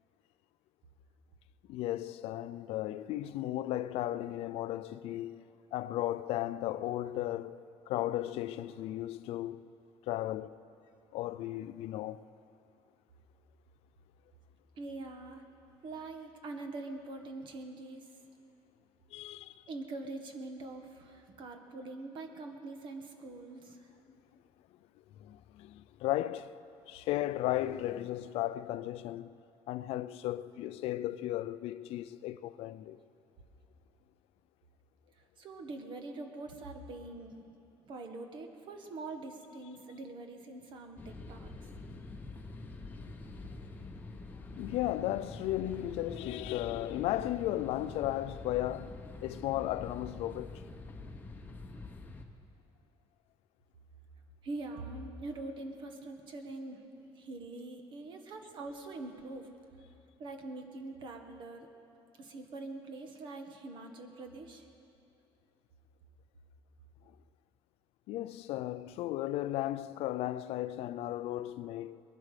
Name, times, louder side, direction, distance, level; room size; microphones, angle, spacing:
voice 1, 1.7-5.4 5.7-9.6 10.1-10.6 11.1-12.2 19.1-19.6 24.1-24.2 25.2-26.6 26.9-29.3 29.7-33.0 44.6-50.6 67.1-67.2 68.1-72.0, left 14 dB, 70° left, 0.4 m, -35 dB
voice 2, 14.8-15.4 15.8-18.1 19.7-23.9 35.4-37.6 37.8-41.5 54.4-56.8 57.1-59.5 60.2-61.7 62.2-64.7, right 2 dB, 50° right, 1.5 m, -44 dB
sound 1, 41.0-52.3, left 3 dB, 15° left, 1.0 m, -46 dB
21.5 x 11.5 x 5.0 m
cardioid pair, 150°, 11 cm